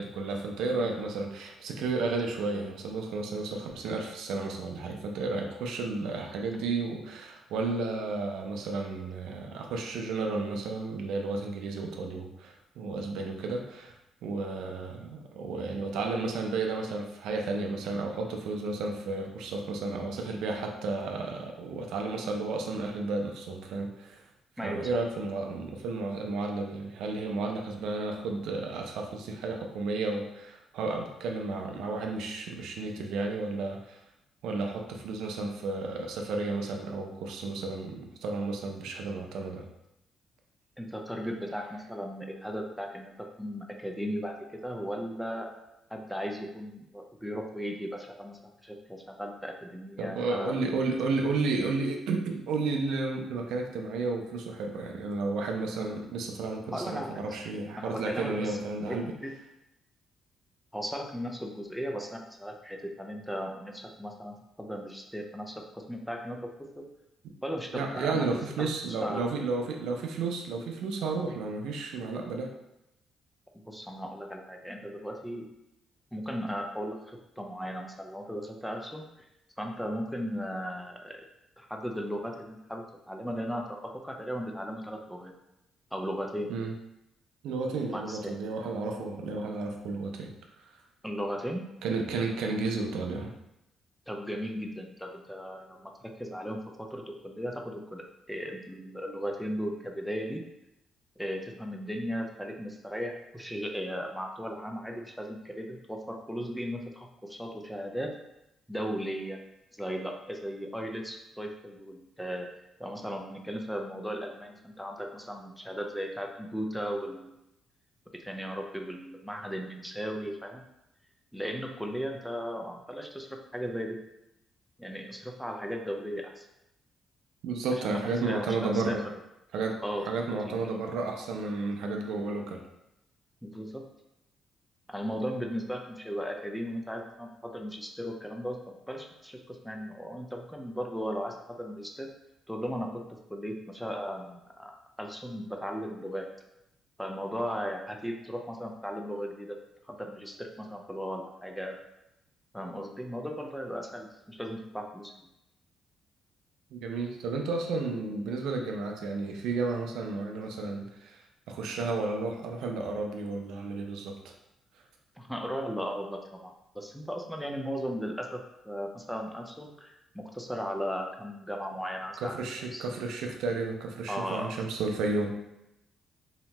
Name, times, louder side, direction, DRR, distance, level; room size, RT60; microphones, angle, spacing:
voice 1, 0.0-13.9 14.2-24.2 24.6-34.0 34.4-39.6 50.0-59.1 67.7-72.5 86.5-86.7 87.4-90.7 91.8-93.3 127.4-129.0 129.5-132.6 156.7-164.3 172.2-175.3, right 3 dB, 85° right, 2 dB, 0.4 m, -32 dB
voice 2, 24.6-24.9 40.8-45.5 45.9-50.5 56.7-57.2 57.8-58.6 58.9-59.3 60.7-66.8 67.4-68.3 68.6-69.2 73.7-75.5 76.1-79.3 79.6-81.2 81.6-85.3 85.9-86.6 87.9-88.4 91.0-91.6 94.1-100.4 101.2-108.1 108.7-109.4 109.7-112.5 112.8-117.3 118.1-120.6 121.3-124.0 124.8-126.5 127.8-129.0 129.8-130.8 133.4-133.8 134.9-138.6 138.9-142.1 142.5-143.0 143.3-146.3 147.0-149.6 149.9-151.8 152.5-155.1 165.2-168.4 168.7-172.4 172.7-172.9 174.1-174.5, equal, ahead, 2 dB, 0.4 m, -36 dB
2.8 x 2.1 x 2.8 m, 0.86 s
cardioid pair, 90°, 0 cm